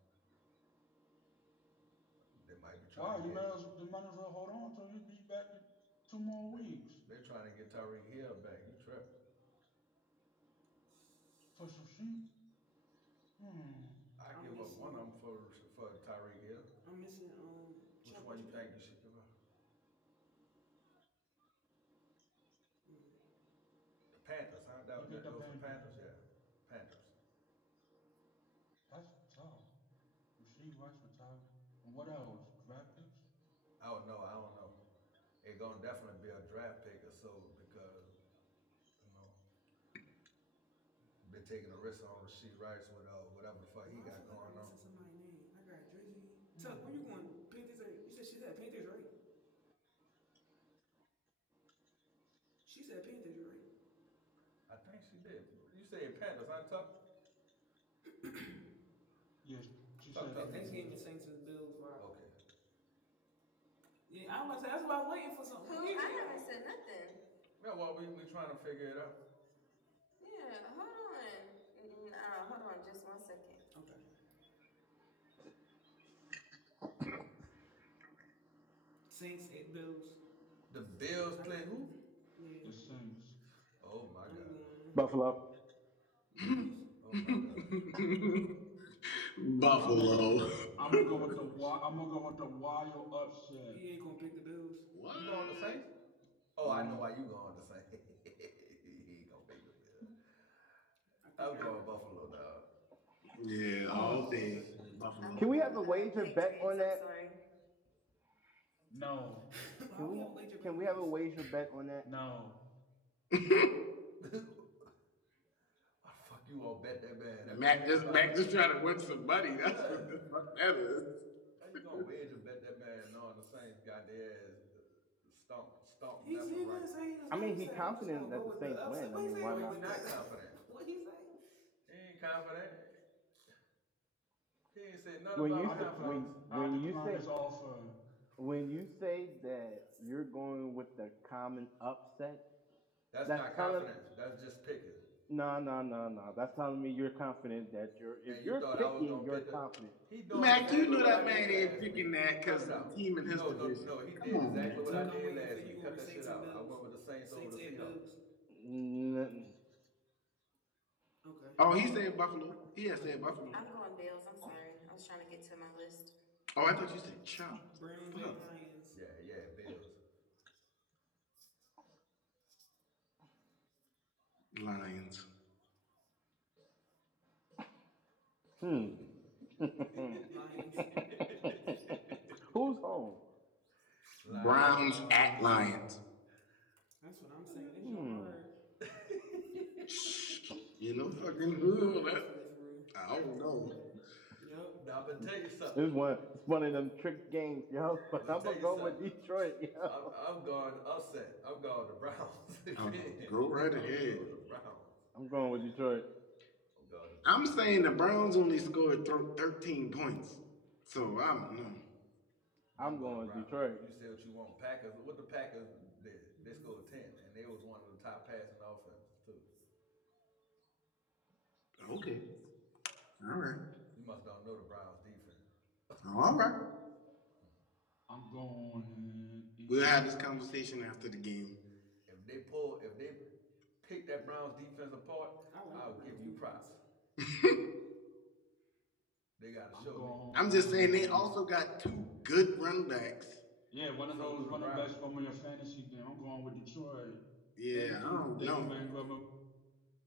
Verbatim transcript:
They might be trying. All right, you might, as, you might as well hold on till you be back in two more weeks. They're trying to get Tyreek Hill back. He tripped. For some sheep? Hmm. I I'm give missing, up one of them for for Tyreek Hill. I'm missing. Um, Which one you think you should give up? Hmm. The Panthers, huh? That was the Panthers. Panthers, yeah. Panthers. That's tough. Rasheed Rice retired. And what else? Draft picks? I don't know. I don't know. It's gonna definitely be a draft pick or so because you know they're taking a risk on Rasheed Rice with uh, whatever the fuck he oh, got going on. Somebody's name. I got Drizzy. Tuck, where you going? Panthers? You said she said Panthers, right? She said Panthers, right? I think she did. You said Panthers, huh, Tuck? Yes. She said I think she gave me Saints and Bills. Right? Okay. Yeah, I was that's why I was waiting for something. Who? I haven't said nothing. Yeah, well, we we trying to figure it out. Yeah, hold on. Uh, hold on, just one second. Okay. Saints and Bills. The Bills play who? Yeah. The Saints. Oh my God. Buffalo. Oh my God. Buffalo. I'm gonna go with the I'm gonna go with the wild upset. He ain't gonna pick the Bills. What? You going to Saints? Oh, I know why you going to Saints. He ain't gonna pick the Bills. I'm going Buffalo, dog. Yeah, all day. Buffalo. Can we have a wager bet on that? Sorry. No. Can we can we have a wager bet on that? No. Fuck you all bet that bad. Mac just Mac just trying to win some money. That's yeah. What the fuck that is. How you gonna wager bet that bad knowing the Saints got their ass stomp stomp? He's right. I mean, he's confident that the Saints win. I mean, why not? He's not confident. What he say? He ain't confident. He ain't said nothing when about confidence. When, when you say when you say that you're going with the common upset, that's, that's not confidence. Of, that's just picking. No, no, no, no. That's telling me you're confident that you're. If you you're picking, you're confident. Mac, you knew that man ain't picking that because the team in his no, division. No, no, he Come did on, exactly what I did last week. Cut that shit out. I went with the Saints over the Seahawks. Okay. Oh, he said Buffalo. He has said Buffalo. I'm going Bills. I'm sorry. I was trying to get to my list. Oh, I thought you said Chop. Yeah, yeah, Bills. Lions. Hmm. Lions. Who's home? Lions. Browns at Lions. That's what I'm saying. It's hmm. your Shh. You know fucking who that? I don't know. Yep. Now, I'm gonna tell you something. This one, it's one of them trick games, yo. But I'm gonna go something. with Detroit, yo. I'm, I'm going upset. I'm going to Browns. um, go right ahead. Browns. I'm going with Detroit. I'm saying the Browns only scored thirteen points, so I don't know. I'm going with Detroit. You say what you want. Packers. What the Packers did? They scored ten, and they was one of the top passing offenses too. Okay. All right. You must not know the Browns defense. All right. I'm going. We'll have this conversation after the game. If they pull, if they pick that Browns defense apart, I'll give you props. They got to show me. I'm just saying they also got two good run backs. Yeah, one of those running backs from your fantasy game. I'm going with Detroit. Yeah, I don't know.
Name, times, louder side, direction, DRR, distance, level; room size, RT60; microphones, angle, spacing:
voice 1, 2.3-3.4 6.4-6.6 7.1-9.1 14.2-16.7 18.1-19.3 24.2-26.2 26.7-27.0 33.8-34.8 35.4-38.1 39.1-39.3 41.2-44.7 54.7-56.8 60.1-60.4 62.0-62.3 67.6-69.1 80.7-81.9 83.5-84.6 87.0-87.7 89.6-91.5 95.1-95.8 96.6-97.8 98.4-100.9 101.4-102.6 103.5-104.7 114.2-114.5 116.0-118.5 119.6-120.2 121.6-125.0 125.3-126.8 129.4-130.5 131.9-132.9 133.5-133.6 134.7-136.2 143.1-145.0 148.3-149.6 150.1-152.1 152.4-152.9 153.3-157.9 167.3-167.4 168.9-169.9 178.6-178.7 180.1-180.6 181.1-181.2 183.8-184.6 186.3-186.7 187.5-187.8 188.8-189.9 190.3-190.4 191.1-191.3 194.8-195.8 198.1-198.9 199.9-203.6 204.1-204.9 205.2-205.4 206.8-207.7 212.8-219.0 219.3-219.4 221.8-222.1 224.0-225.4 225.9-226.1 227.4-227.5 232.1-233.2 233.8-235.3 235.7-236.6 239.4-240.2 244.2-244.9, right 2 dB, 60° right, 2 dB, 2.3 m, -46 dB
voice 2, 3.0-5.6 6.1-7.0 11.6-12.2 13.4-14.0 25.0-25.9 28.9-29.0 30.4-30.9 31.2-31.4 31.8-33.1 46.5-46.8 59.4-59.7 60.0-60.9 82.6-83.3 89.8-90.3 90.8-93.8 96.6-97.0 100.0-100.1 108.9-109.4 112.1-112.5 135.6-137.9 184.5-185.4 228.1-230.0 239.7-241.2 243.7-247.2 247.7-249.2, left 1 dB, 30° left, 4 dB, 1.9 m, -45 dB
voice 3, 14.3-15.0 16.8-18.7 22.9-23.1 43.9-49.1 52.7-53.6 58.0-58.7 60.4-62.1 64.1-66.7 73.7-74.0 74.5-74.6 75.0-75.1 75.9-76.0 79.1-80.2 81.4-81.7 82.3-82.7 84.3-85.0 86.3-86.7 93.7-94.8 101.2-101.9 104.4-104.7 109.5-111.0 111.4-111.5 126.2-130.2 130.7-131.3 138.3-138.4 154.9-156.7 157.3-158.1 161.2-161.6 162.9-163.1 164.4-164.6 167.7-169.0 180.3-180.7 187.0-188.6 190.8-192.9 194.4-194.8 216.4-216.7 235.5-236.6, right 1 dB, 85° right, 0 dB, 4.2 m, -49 dB
voice 4, 65.7-67.2 70.2-73.6 105.2-107.3 163.5-166.0, left 3 dB, 85° left, -1 dB, 3.4 m, -47 dB
voice 5, 77.0-78.3 84.9-85.4 99.5-99.6 103.2-103.4 103.9-104.3 104.8-105.0 105.4-107.0 108.4-108.5 110.0-110.3 110.6-112.0 127.3-129.1 129.4-129.7 135.4-135.7 136.0-137.2 138.4-142.4 143.3-143.8 145.3-149.9 158.5-159.5 164.4-164.5 167.5-167.6 169.7-169.8 177.6-177.7 178.6-179.1 179.6-179.7 180.0-180.2 181.4-181.8 182.5-183.2 187.8-188.4 190.5-191.4 193.1-193.3 193.6-193.7 195.2-195.3 195.8-199.9 205.1-206.0 207.0-207.1 212.8-213.8, right 1 dB, 10° right, 6 dB, 0.5 m, -39 dB
voice 6, 87.1-88.5 88.8-90.6 90.9-91.3 95.0-95.7 103.4-104.6 104.9-105.4 113.3-113.7 117.4-119.7 120.3-121.0 121.9-122.0 150.3-153.7 154.2-155.1 161.6-163.5 166.6-167.5 168.1-168.3 174.5-175.2 184.3-185.8 189.9-190.5 190.8-192.2 192.9-193.7 194.1-194.2 202.8-202.9 203.3-204.3 207.2-210.2 210.9-211.8 221.8-222.3 223.2-223.6 226.0-226.5 229.7-231.5 237.2-237.6 240.3-243.1 247.6-248.7, left 3 dB, 60° left, 3 dB, 1.4 m, -33 dB
23.5 x 13.0 x 2.4 m, 1.3 s
head